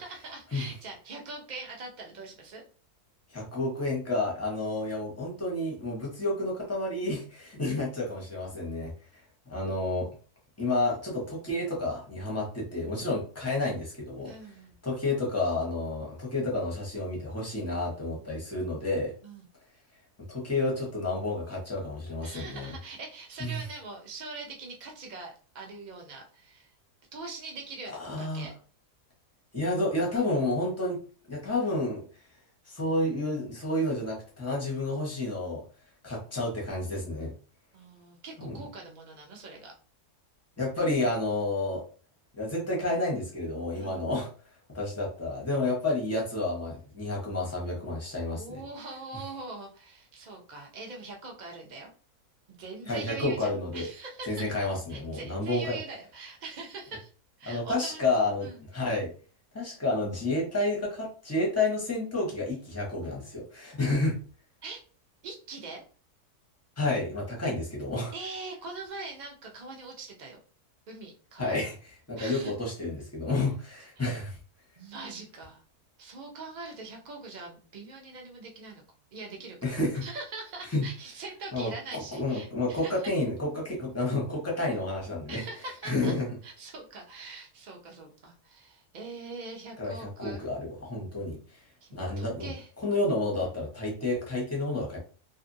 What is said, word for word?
じゃあひゃくおくえん当たったらどうします？ひゃくおくえんか。あの、いや、もう本当に、もう物欲の塊になっちゃうかもしれませんね。あの、今、ちょっと時計とかにハマってて、もちろん買えないんですけども、うん。時計とか、あの、時計とかの写真を見て欲しいなって思ったりするので、うん。時計をちょっと何本か買っちゃうかもしれませんね。え、それはでも将来的に価値があるような、投資にできるようなものだけ？ああ、いや、ど、いや、多分もう本当に、いや、多分、そういう、そういうのじゃなくて、ただ自分が欲しいのを買っちゃうって感じですね。うん、結構高うん。価なものなの、それが？やっぱり、あの、いや、絶対買えないんですけれども、今の うん。私だったら。でもやっぱりいいやつは、まあ、にひゃくまん、さんびゃくまんしちゃいますね。おお、そうか。え、でもひゃくおくあるんだよ。全はい、然余裕じゃん。ひゃくおくあるので、全然買えますね。もう全何本か。然余裕だよ。あの、大人、確か、あの、うん。はい。確か、あの、自衛隊がか、自衛隊の戦闘機がいっきひゃくおくなんですよ。一気で？はい。まあ、高いんですけども。ええー、この前なんか川に落ちてたよ。海、川。はい。なんかよく落としてるんですけども。マジか。そう考えるとひゃくおくじゃ微妙に何もできないのか。いや、できるか。戦闘機いらあの、こ、こないし。まあ、国家転移、国家結構、あの、国家単位のお話なんでね。そうか。そうか、そうか。ええー、100からひゃくおく億。あれば、本当に。なんだ、もう時計。このようなものだったら大抵、大抵のものが買え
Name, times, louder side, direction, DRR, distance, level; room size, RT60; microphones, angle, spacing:
voice 1, 0.0-2.6 14.2-14.8 19.2-19.4 22.2-26.7 27.1-28.6 37.7-39.7 43.7-44.0 48.3-51.9 52.6-54.6 54.9-57.1 57.4-58.0 58.4-58.6 64.6-64.8 65.2-65.8 68.1-70.4 70.9-71.6 72.2-72.5 74.0-74.1 74.8-75.6 76.0-78.8 79.1-79.6 80.0-83.0 85.3-86.1 86.4-90.4 91.8-92.7, right 3 dB, 45° right, 0 dB, 0.6 m, -42 dB
voice 2, 3.3-8.9 9.5-10.1 10.6-14.3 14.8-19.1 20.3-22.7 23.4-23.6 28.0-28.5 29.5-31.0 31.3-32.0 32.7-35.6 36.0-37.3 38.4-38.6 40.6-41.8 42.4-44.3 44.7-48.6 52.9-53.9 54.3-55.8 57.4-59.1 59.5-64.2 66.8-68.1 71.4-71.7 72.1-74.4 79.6-80.1 80.7-80.8 81.5-85.4 85.8-86.3 89.8-91.4 91.9-92.5 92.8-95.0, left 2 dB, 15° left, -3 dB, 0.7 m, -30 dB
2.6 x 2.6 x 2.6 m, 0.38 s
omnidirectional pair, 1.6 m